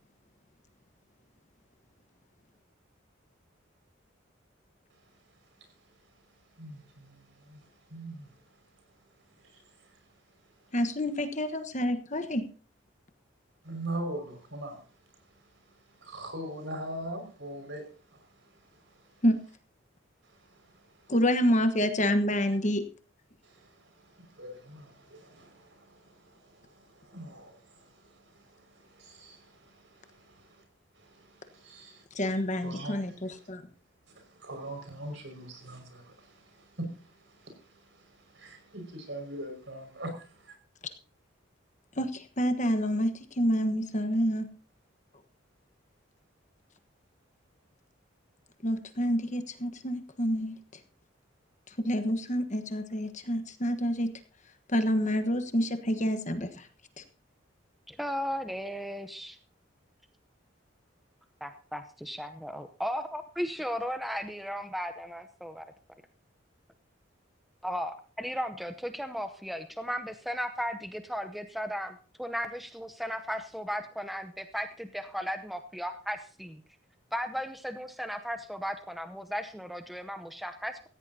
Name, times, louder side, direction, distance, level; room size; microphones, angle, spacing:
voice 1, 5.6-6.2 6.5-8.6 9.4-10.1 13.6-14.8 15.1-19.2 20.2-21.1 23.4-30.6 30.9-32.0 32.6-33.1 33.4-33.5 34.1-40.6, right 1 dB, 65° right, 5.7 m, -43 dB
voice 2, 10.7-12.5 19.2-19.4 21.1-22.8 32.1-33.6 42.0-44.5 48.6-50.6 51.7-54.1 54.7-56.7 57.0-57.1, equal, 40° left, 1.3 m, -28 dB
voice 3, 57.9-59.4 61.4-65.7 67.6-76.6 77.1-80.9, equal, ahead, 0.8 m, -36 dB
17.0 x 16.0 x 2.8 m
head